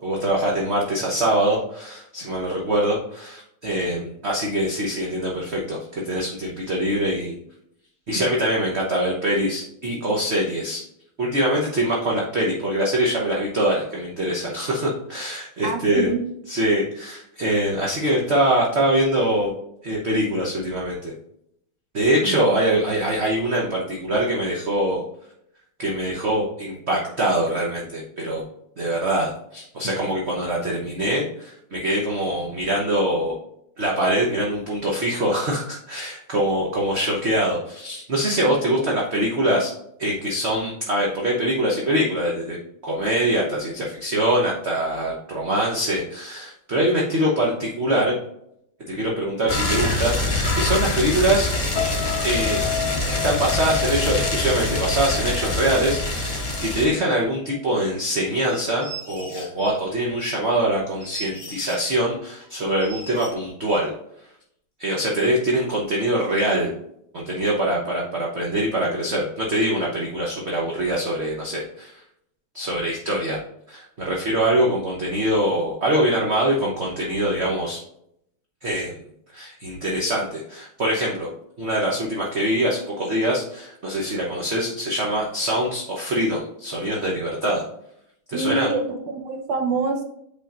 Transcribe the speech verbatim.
vos trabajás de martes a sábado, si mal no recuerdo. Eh, así que sí, sí, entiendo perfecto, que tenés un tiempito libre y, y sí, a mí también me encanta ver pelis y o series. Últimamente estoy más con las pelis, porque las series ya me las vi todas las que me interesan. Ah, Este, sí. sí. Eh, así que estaba, estaba viendo eh, películas últimamente. De hecho, hay, hay, hay hay una en particular que me dejó, que me dejó impactado realmente, pero de verdad. O sea, como que cuando la terminé, me quedé como mirando la pared, mirando un punto fijo, como, como choqueado. No sé si a vos te gustan las películas eh, que son, a ver, porque hay películas y películas, desde comedia hasta ciencia ficción, hasta romance, pero hay un estilo particular que te quiero preguntar si te gusta, que son las películas eh, que están basadas en hechos, exclusivamente basadas en hechos reales, que te dejan algún tipo de enseñanza o, o- o- o tienen un llamado a la concientización sobre algún tema puntual. Eh, o sea, te de- tienen contenido real, contenido para, para, para aprender y para crecer. No te digo una película súper aburrida sobre, no sé, sobre historia. Me refiero a algo con contenido, algo bien armado y con contenido, digamos, eh, interesante. Por ejemplo, una de las últimas que vi hace pocos días, no sé si la conoces, se llama Sounds of Freedom, Sonidos de Libertad. ¿Te Sí, suena? esa es muy famosa.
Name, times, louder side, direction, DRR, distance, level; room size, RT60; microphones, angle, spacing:
voice 1, 0.0-7.3 8.1-10.8 11.2-16.1 16.5-19.5 19.8-21.1 21.9-25.0 25.8-28.4 28.8-33.3 33.8-39.7 40.0-42.6 42.8-48.2 48.9-51.5 52.2-52.6 53.1-63.9 64.8-66.7 67.1-72.0 72.5-73.4 73.7-77.8 78.6-79.0 79.3-81.3 81.6-87.6 88.3-88.7, right 1 dB, 45° right, -3 dB, 0.9 m, -23 dB
voice 2, 15.6-16.2 22.2-22.4 38.4-38.9 88.3-90.0, right 4 dB, 80° right, 4 dB, 1.8 m, -26 dB
sound 1, 49.5-56.9, left 2 dB, 25° left, 0.9 m, -25 dB
sound 2, 51.7-57.0 57.4-57.7, left 10 dB, 60° left, 0.7 m, -31 dB
sound 3, 58.2-59.7 60.2-62.0 62.4-62.5 62.8-63.3, right 2 dB, 40° left, 2.3 m, -39 dB
8.8 x 4.4 x 2.5 m, 0.74 s
omnidirectional pair, 2.4 m